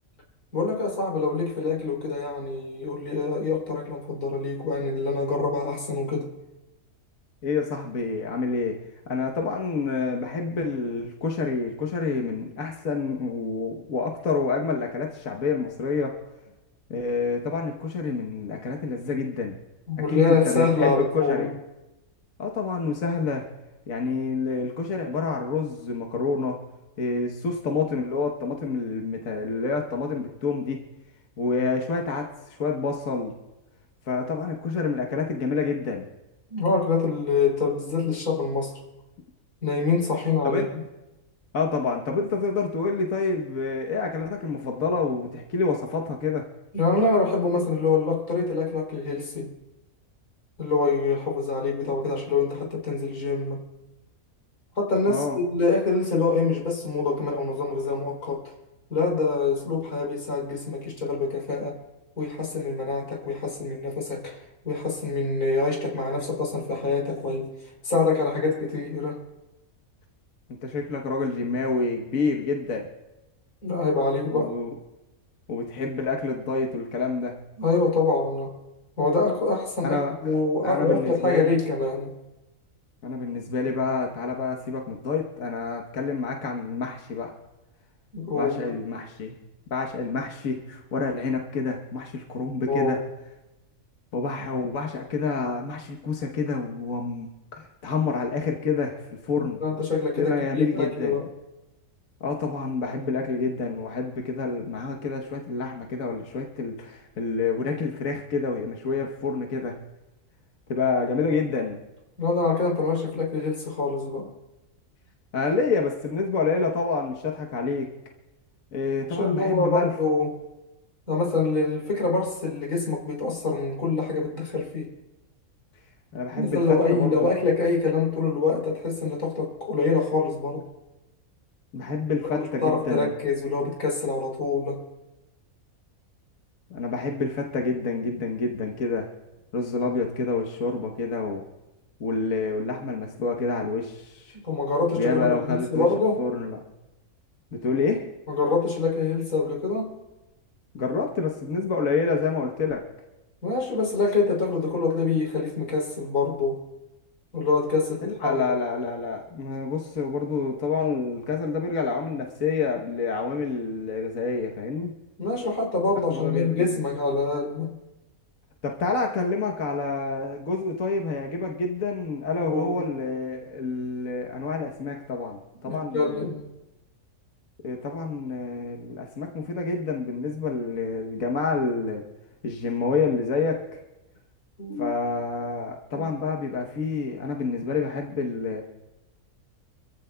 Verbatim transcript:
بقول لك يا صاحبي، لو ليك في الاكل وكده يعني قول لي ايه إيه اكتر اكله مفضله ليك، ويعني اللي انا اجربها احسن وكده. ايه يا صاحبي عامل ايه؟ انا طبعا بحب الكشري الكشري من احسن و... واكتر واجمل الاكلات الشعبيه المصريه. إيه، طبعا الكشري من الاكلات اللذيذه جدا. واللي اكيد هي انت سهله بتحب على الكشري. طول. اه طبعا وسهله. يعني ال- الكشري عباره عن رز مكرونه، إيه، صوص طماطم اللي هو الطماطم المت... اللي هي الطماطم بالثوم دي، وشويه عدس شويه بصل. فطبعا الكشري من الاكلات الجميله جدا. هو اكلات ال- طب بالذات للشعب المصري نايمين صاحيين طب عليها. اه طبعا. طب انت تقدر تقول لي طيب، آه، ايه اكلاتك المفضله وتحكي لي وصفاتها كده؟ يعني انا بحبه مثلا اللي هو طريقه الاكل اكل هيلسي، اللي هو يحافظ عليك بتاع كده، عشان لو انت حتى بتنزل جيم. حتى الناس اه الاكل الهيلسي اللي هو ايه، مش بس موضه كمان او نظام غذائي مؤقت، لا ده اسلوب حياه بيساعد جسمك يشتغل بكفاءه، ويحسن من مناعتك، ويحسن من نفسك، ويحسن من عيشتك مع نفسك اصلا في حياتك، ويساعدك على حاجات كتيره. انت شكلك راجل جيماوي كبير جدا. لا عيب عليك بقى. و... وبتحب الاكل الدايت والكلام ده. ايوه طبعا. هو ده أك- احسن اكل انا و- انا وافضل بالنسبه حاجه ليك لي كمان. انا بالنسبه لي بقى، تعالى بقى سيبك من الدايت، انا اتكلم معاك عن المحشي بقى. بعشق و- المحشي. بعشق المحشي. ورق العنب كده، محشي الكرنب و- كده. وبح- وبعشق كده محشي الكوسه كده، وتحمر على الاخر كده في الفرن. انت شكلك كده بيبقى جميل كيف اكل جدا. بقى. اه طبعا بحب الاكل جدا، واحب كده معاها كده شويه اللحمه كده، ولا شويه ال... ال... وراك الفراخ كده وهي مشويه في الفرن كده، تبقى جميله جدا. لا ده على كده انت ماشي في الاكل هيلث خالص بقى. انا ليا بس بنسبه قليله طبعا، مش هضحك عليك. إيه طبعا عشان هو بحب بقى الف... برضه ده مثلا الفكره، بس اللي جسمك بيتاثر من كل حاجه بتدخل فيه. انا بحب مثلا لو الفته اي لو برضو. اكلك اي كلام طول الوقت، هتحس ان طاقتك قليله خالص برضه. بحب مش الفته بتعرف جدا. تركز، واللي هو بتكسل على طول. انا بحب الفته جدا جدا جدا كده. رز الابيض كده والشوربه كده و... وال... واللحمه المسلوقه كده على الوش. انت ما جربتش ويا تعمل بقى لو اكل هيلث خدت وش في برضه؟ الفرن بقى. بتقول ايه؟ ما جربتش الاكل هيلث قبل كده؟ جربت بس بنسبه قليله زي ما قلت لك. ماشي، بس الاكل انت بتاكله ده كله تلاقيه بيخليك مكسل برضه، اللي هو تكسل لا لا تتحرك. لا لا لا، ما بص برضو طبعا الكسل ده بيرجع لعوامل نفسية قبل عوامل غذائية، فاهمني؟ ماشي، حتى برضه الكسل ده عشان بير- جسمك على الأقل. طب تعالى أكلمك على جزء طيب هيعجبك جدا، ألا وهو ال ال أنواع الأسماك. طبعا طبعا. نتكلم. طبعا الأسماك مفيدة جدا بالنسبة للجماعة الجيماوية اللي زيك. فطبعا بقى بيبقى فيه، أنا بالنسبة لي بحب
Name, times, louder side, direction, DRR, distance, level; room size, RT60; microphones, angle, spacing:
voice 1, 0.5-6.3 19.9-21.5 36.5-38.8 39.6-40.8 46.7-49.5 50.6-53.6 54.8-58.5 58.9-61.8 62.2-67.5 67.8-69.2 73.6-74.5 77.6-78.5 79.0-82.2 88.1-88.7 92.7-93.0 99.4-101.3 112.2-114.3 119.2-120.3 121.1-124.9 126.4-130.7 132.2-134.8 144.4-146.2 148.3-149.9 153.4-156.6 157.3-158.4 165.2-167.8 172.5-172.8 175.6-176.4 184.6-185.0 186.0-186.1, left 4 dB, 90° left, -1 dB, 3.7 m, -25 dB
voice 2, 7.4-8.8 9.1-16.1 16.9-19.6 20.1-21.5 22.4-23.5 23.9-26.6 27.0-30.8 31.4-33.3 34.1-36.1 40.4-40.7 41.5-46.4 55.1-55.4 70.6-72.9 74.3-74.7 75.5-77.3 79.8-80.1 80.6-81.5 83.0-87.3 88.3-89.4 89.7-93.0 94.1-99.6 100.2-101.2 102.2-109.7 110.7-111.8 115.3-117.9 118.7-119.9 126.1-127.3 131.7-133.1 136.7-139.1 139.5-141.4 142.0-144.4 144.9-145.9 146.2-146.6 147.5-148.0 150.7-152.8 158.0-164.9 166.1-166.7 168.6-176.3 177.6-182.0 182.4-183.6 184.8-188.6, left 4 dB, 65° left, 1 dB, 1.4 m, -28 dB
26.5 x 15.0 x 2.2 m, 1.0 s
omnidirectional pair, 1.5 m